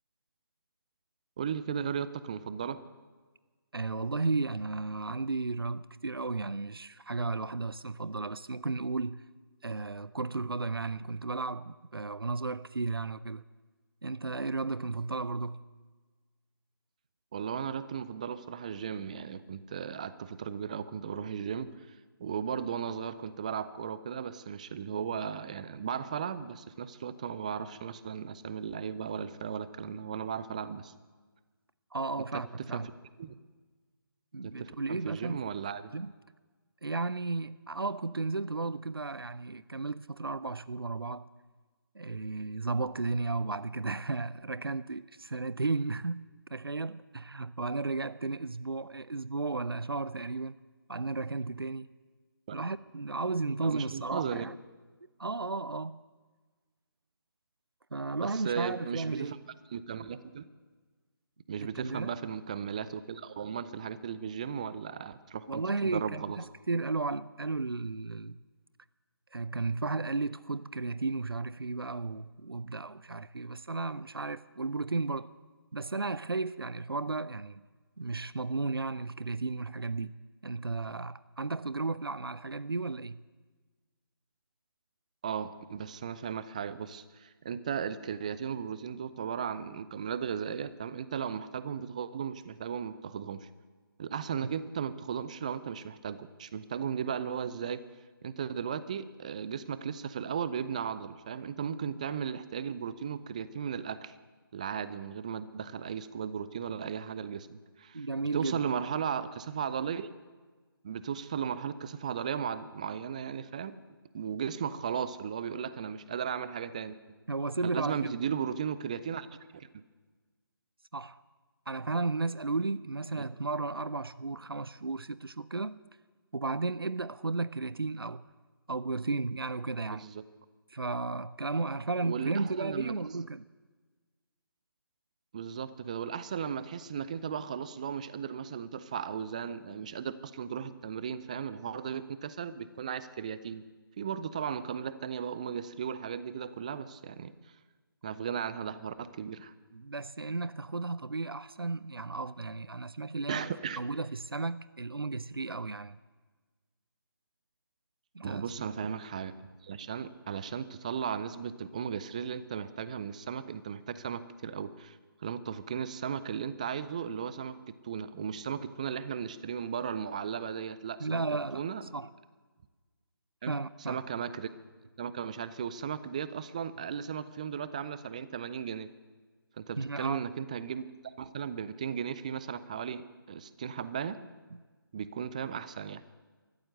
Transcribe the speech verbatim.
قول لي كده ايه رياضتك المفضلة؟ أه والله أنا عندي رياضات كتير أوي، يعني مش حاجة واحدة بس مفضلة. بس ممكن نقول أه كرة القدم، يعني كنت بلعب أه وأنا صغير كتير يعني وكده. أنت إيه رياضتك المفضلة برضو؟ والله انا رياضتي المفضلة بصراحة الجيم، يعني كنت قعدت فترة كبيرة أوي كنت بروح الجيم. وبرضه وانا صغير كنت بلعب كورة وكده، بس مش اللي هو يعني بعرف ألعب، بس في نفس الوقت ما بعرفش مثلا أسامي اللعيبة ولا الفرق ولا الكلام ده، وانا بعرف ألعب بس. أه أه انت فاهمك بتفهم في فاهمك. الجيم؟ انت بتقول بتفهم إيه؟ في بفهم الجيم في ولا عادي؟ الجيم. يعني أه كنت نزلت برضو كده، يعني كملت فترة أربع شهور ورا بعض. إيه، ظبطت دنيا وبعد كده ركنت سنتين تخيل. وبعدين رجعت تاني أسبوع أسبوع ولا شهر تقريبا. وبعدين ركنت تاني. الواحد عاوز ينتظم مش الصراحة منتظم يعني. يعني. اه اه اه فالواحد بس مش عارف مش يعمل بتفهم ايه. بقى في المكملات وكده؟ مش بتفهم بقى التمرينات. في المكملات وكده، او عموما في الحاجات اللي في الجيم، ولا بتروح كنت والله بتتدرب كان ناس وخلاص؟ كتير قالوا على قالوا ال... آه، كان في واحد قال لي خد كرياتين ومش عارف ايه بقى و... وابدأ ومش عارف ايه، بس انا مش عارف، والبروتين برضه. بس انا خايف يعني الحوار ده يعني مش مضمون، يعني الكرياتين والحاجات دي. انت عندك تجربة في مع الحاجات دي ولا ايه؟ اه بس انا فاهمك حاجه. بص، انت الكرياتين والبروتين دول عباره عن مكملات غذائيه، تمام؟ انت لو محتاجهم بتاخدهم، مش محتاجهم ما بتاخدهمش. الاحسن انك انت ما بتاخدهمش لو انت مش محتاجهم. مش محتاجهم دي بقى اللي هو ازاي؟ انت دلوقتي آه، جسمك لسه في الاول بيبني عضل، فاهم؟ انت ممكن تعمل احتياج البروتين والكرياتين من الاكل العادي، من غير ما تدخل اي سكوبات بروتين ولا اي حاجه لجسمك. جميل بتوصل جدا. لمرحله ع- كثافه عضليه. بتوصل لمرحلة كثافة عضلية مع- معينة، يعني فاهم؟ وجسمك خلاص اللي هو بيقول لك أنا مش قادر أعمل حاجة تاني. هو ثبت على فلازم كده. بتديله بروتين وكرياتين عشان يكمل. صح. انا فعلا الناس قالوا لي مثلا اتمرن اربع شهور خمس شهور ست شهور كده، وبعدين ابدأ خد لك كرياتين او او بروتين يعني وكده يعني. بالظبط. فكلامه أنا فعلا فهمت والأحسن بقى ليه لما المفروض تحس. كده. بالظبط كده، والأحسن لما تحس إنك أنت بقى خلاص اللي هو مش قادر مثلا ترفع أوزان، مش قادر أصلا تروح التمرين، فاهم؟ الحوار ده بيكون كسل، بتكون عايز كرياتين. في برضه طبعا مكملات تانية بقى، أوميجا ثلاثة والحاجات دي كده كلها، بس يعني احنا في غنى عنها، ده حوارات كبيرة. بس انك تاخدها طبيعي احسن يعني افضل، يعني انا سمعت اللي هي موجودة في السمك الاوميجا ثلاثة او يعني. ما هو انت بص انا سمعت؟ فاهمك حاجه، علشان علشان تطلع نسبه الاوميجا ثلاثة اللي انت محتاجها من السمك، انت محتاج سمك كتير قوي. خلينا متفقين، السمك اللي انت عايزه اللي هو سمك التونه، ومش سمك التونه اللي احنا بنشتريه من بره المعلبه ديت، لا، لا سمك لا لا التونه. صح. فاهم؟ فاهمك فاهم. سمكه ماكريل، سمكه مش عارف ايه، والسمك ديت اصلا اقل سمك فيهم دلوقتي عامله سبعين تمانين جنيه. فانت بتتكلم اه انك انت هتجيب بتاع مثلا ب ميتين جنيه، فيه مثلا حوالي ستين حبايه، بيكون فاهم احسن يعني.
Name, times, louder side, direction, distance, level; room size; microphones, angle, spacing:
voice 1, 1.4-2.8 17.3-21.7 22.2-30.9 32.3-32.8 33.2-33.4 34.4-36.0 52.5-52.7 53.6-54.4 58.2-59.4 59.7-60.5 61.5-66.4 85.2-93.5 94.0-97.8 98.2-104.2 104.5-108.1 108.3-110.1 110.8-113.8 114.1-117.0 117.6-119.3 119.5-119.8 129.9-130.2 132.0-132.9 135.3-143.6 144.0-147.3 148.0-149.5 153.3-153.8 158.2-159.3 159.6-171.8 173.4-173.5 173.9-174.5 175.0-178.9 179.6-180.8 181.2-183.0 183.3-184.2 184.9-186.0, right 7 dB, 20° right, 0.4 m, -36 dB
voice 2, 3.7-9.3 9.6-13.4 14.0-15.6 31.9-32.9 34.3-35.5 35.9-36.1 36.8-41.3 41.9-50.6 50.9-51.9 52.5-54.6 55.2-56.0 57.9-59.4 61.6-62.1 65.5-68.4 69.3-75.3 75.7-77.6 78.0-80.1 80.4-83.2 94.4-94.5 107.9-108.6 117.3-118.1 120.9-121.2 121.7-125.8 126.3-128.2 128.7-130.1 130.7-133.4 149.7-153.5 153.8-156.0 158.1-158.5 171.0-171.6 171.9-172.1 173.5-174.1 179.8-180.2 184.5-184.6, right 3 dB, 75° right, 0.5 m, -34 dB
15.0 x 14.0 x 6.7 m
figure-of-eight pair, 150°, 12 cm